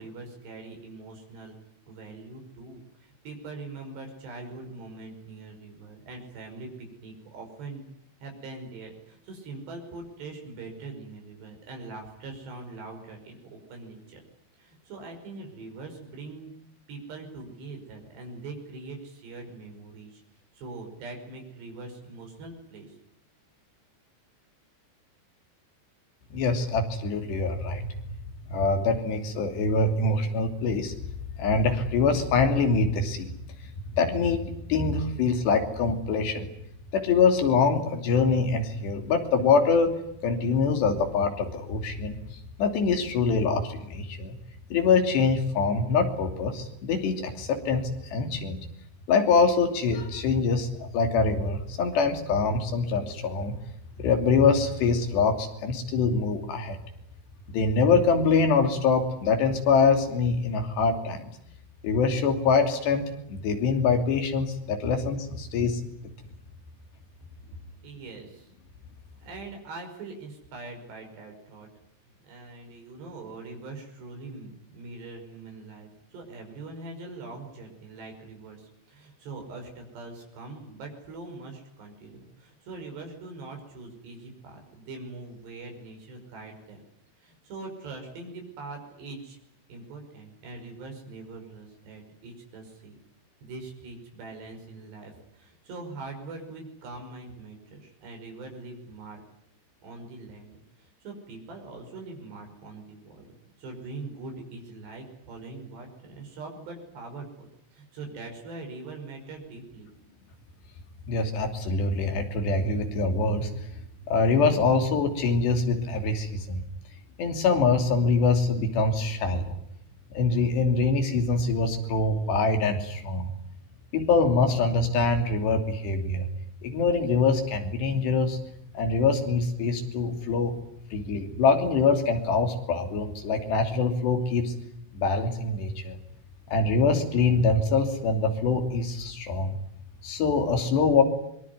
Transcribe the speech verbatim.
rivers carry emotional value too. People remember childhood moment near river and family picnic often happen there. So simple food tastes better near rivers and laughter sound louder in open nature. So I think rivers bring people together and they create shared memories. So that make rivers emotional place. Yes, absolutely, you are right. Uh, that makes a ever emotional place, and rivers finally meet the sea. That meeting feels like completion. That river's long journey ends here, but the water continues as the part of the ocean. Nothing is truly lost in nature. Rivers change form, not purpose. They teach acceptance and change. Life also cha- changes like a river, sometimes calm, sometimes strong. Rivers face rocks and still move ahead. They never complain or stop. That inspires me in a hard times. Rivers show quiet strength. They win by patience. That lesson stays with me. Yes, and I feel inspired by that thought. And you know, rivers truly m- mirror human life. So everyone has a long journey like rivers. So obstacles come, but flow must continue. So rivers do not choose easy path; they move where nature guide them. So trusting the path is important, and rivers never rush at each the sea. This teach balance in life. So hard work with calm mind matters, and river leave mark on the land. So people also leave mark on the wall. So doing good is like following water, soft but powerful. So that's why river matter deeply. Yes, absolutely. I truly agree with your words. Uh, rivers also changes with every season. In summer, some rivers become shallow. In, re- in rainy seasons, rivers grow wide and strong. People must understand river behavior. Ignoring rivers can be dangerous, and rivers need space to flow freely. Blocking rivers can cause problems, like natural flow keeps balance in nature, and rivers clean themselves when the flow is strong. So, a slow walk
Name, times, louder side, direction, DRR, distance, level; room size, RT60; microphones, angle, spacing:
voice 1, 0.0-1.5 1.9-6.7 7.0-7.8 8.2-14.2 14.6-16.5 16.9-20.2 20.5-23.0 67.8-68.5 69.2-71.7 72.2-86.8 87.2-89.4 89.7-93.0 93.4-99.2 99.8-103.3 103.6-109.9, right 3 dB, 80° right, 3 dB, 7.7 m, -42 dB
voice 2, 26.3-28.0 28.5-30.9 31.4-33.3 33.9-36.5 36.9-40.0 40.2-42.2 42.6-44.4 44.7-48.6 49.1-53.5 54.0-56.8 57.5-61.3 61.8-65.8 111.1-113.5 114.1-116.6 117.2-119.6 120.1-123.3 123.9-126.3 126.6-128.4 128.7-130.5 130.9-134.5 134.9-136.0 136.5-139.6 140.0-141.0, left 4 dB, 80° left, 5 dB, 5.1 m, -24 dB
24.0 x 23.5 x 9.6 m, 0.76 s
omnidirectional pair, 4.8 m